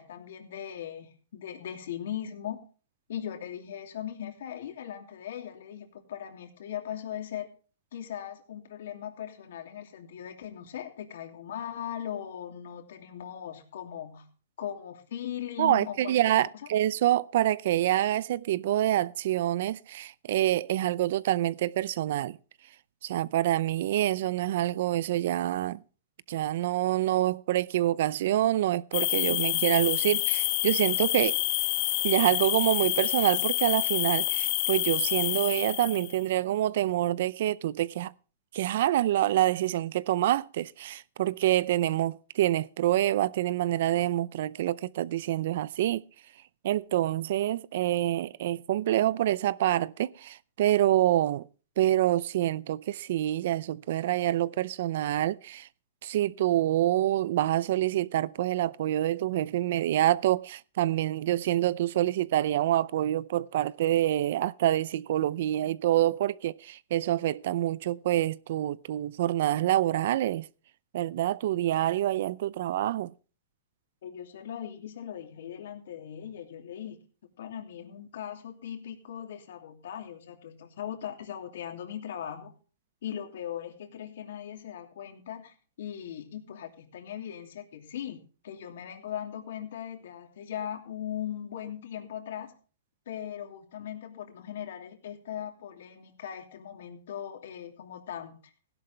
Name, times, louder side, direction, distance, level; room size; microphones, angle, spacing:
voice 1, 0.0-2.6 3.1-7.5 7.9-14.3 14.6-16.2 16.5-16.7 74.0-77.0 77.4-82.5 83.0-92.5 93.1-98.5, left 10 dB, 70° left, 2.8 m, -39 dB
voice 2, 15.6-22.4 23.0-25.8 26.3-31.4 32.0-38.1 38.5-46.0 46.6-51.5 51.8-55.7 56.0-70.5 70.9-73.1, right 13 dB, 60° right, 0.5 m, -26 dB
amb-night-cricets montenegro, 28.9-36.2, left 20 dB, 45° left, 0.5 m, -28 dB
16.5 x 11.0 x 3.3 m
hypercardioid pair, 150°, 0 cm